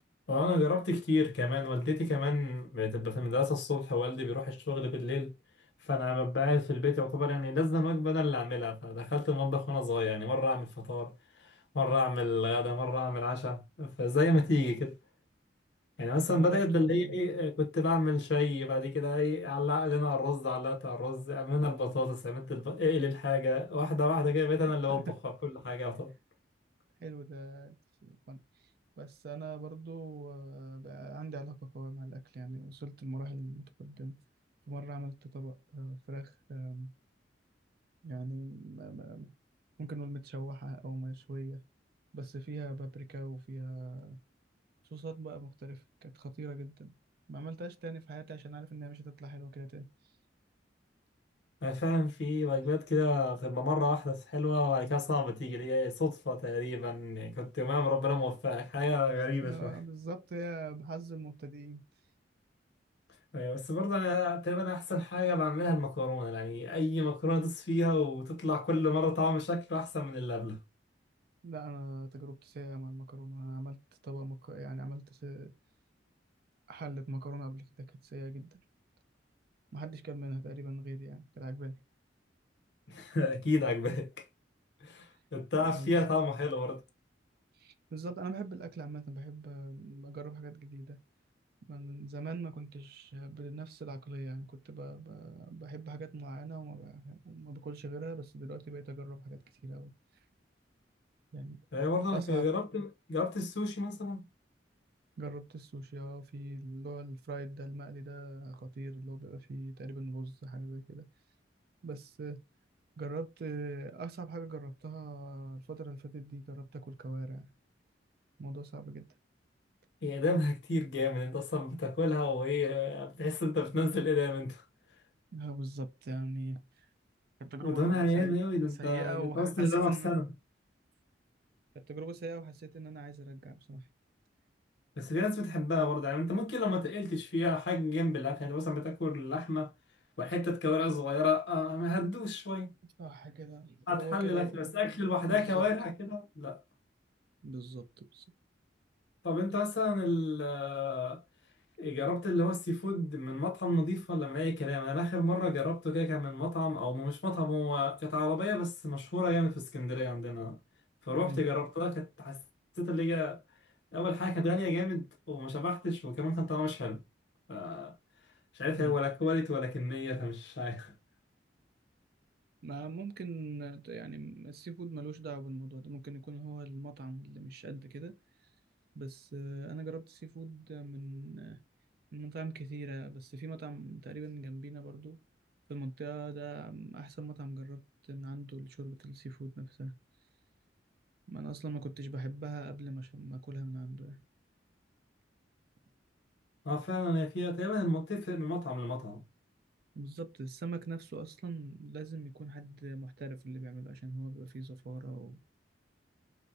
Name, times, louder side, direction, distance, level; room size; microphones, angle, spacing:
voice 1, 0.3-5.3 5.9-11.1 11.4-15.0 16.0-25.1 25.6-26.1 51.6-59.7 63.3-70.6 82.9-84.1 84.8-85.1 85.3-86.8 101.7-104.2 120.0-124.6 127.6-130.3 135.0-139.7 140.2-142.7 143.9-146.6 149.2-151.2 151.8-160.6 161.1-162.4 162.8-163.4 163.9-167.0 167.5-167.9 168.5-170.9 196.6-199.2, left 2 dB, 70° left, 0.6 m, -31 dB
voice 2, 16.3-17.2 24.9-25.2 27.0-27.8 28.0-28.4 29.0-34.2 34.7-36.9 38.0-39.3 39.8-41.6 42.1-44.2 44.9-46.9 47.3-49.9 59.4-61.8 71.4-73.8 74.0-75.5 76.7-78.6 79.7-81.8 85.6-86.0 87.6-91.0 91.7-99.9 101.3-101.6 102.1-102.5 105.2-111.1 111.8-112.4 113.0-117.5 118.4-119.1 125.3-126.6 127.4-128.4 128.8-130.1 131.9-133.9 143.0-144.7 145.3-145.6 147.4-148.2 161.1-161.4 168.7-169.0 172.6-178.2 178.9-181.6 182.1-185.2 185.7-190.0 191.3-194.2 199.9-205.4, right 2 dB, 55° right, 0.4 m, -42 dB
3.0 x 2.5 x 2.5 m
head